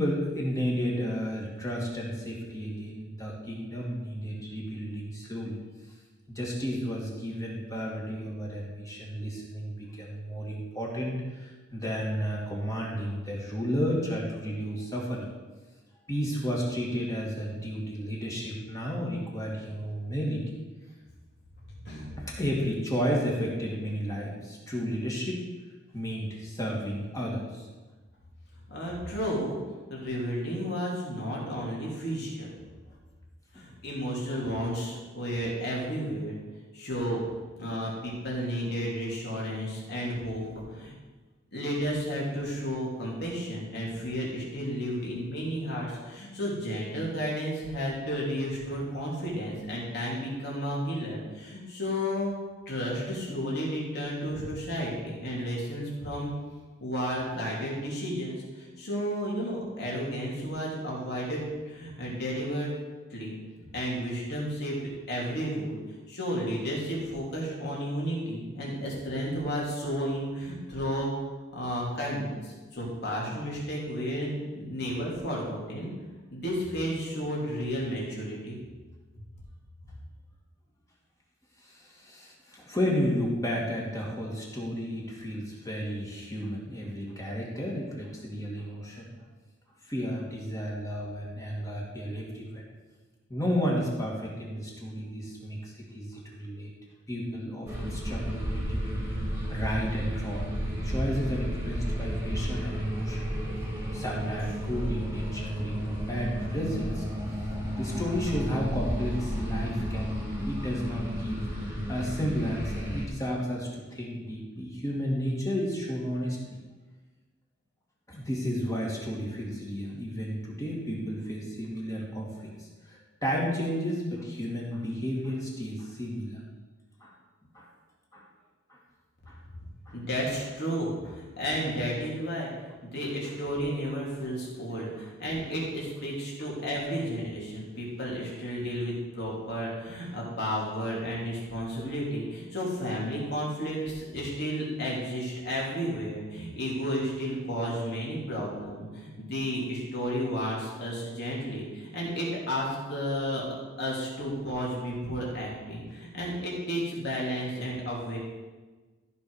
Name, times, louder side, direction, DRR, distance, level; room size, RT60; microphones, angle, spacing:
voice 1, 0.0-5.6 6.3-15.3 16.1-20.4 22.2-25.4 25.9-27.7 33.5-33.7 81.6-89.1 89.8-92.6 93.3-96.7 97.1-100.6 100.8-103.3 103.9-107.1 107.8-116.4 118.1-126.4 127.0-127.1 127.5-127.7 128.1-128.2 128.7-128.8 129.3-129.4 129.9-130.0, equal, 15° left, -3 dB, 2.2 m, -32 dB
voice 2, 21.8-22.1 28.7-29.6 29.9-32.5 33.5-36.4 36.7-40.9 41.5-52.3 52.6-56.3 56.8-62.7 63.1-65.8 66.1-71.1 71.5-75.9 76.3-78.6 129.9-158.2, equal, 55° left, -4 dB, 3.2 m, -32 dB
sound 1, 97.7-113.1, equal, 10° right, 2.0 m, -32 dB
14.5 x 5.9 x 5.0 m, 1.3 s
head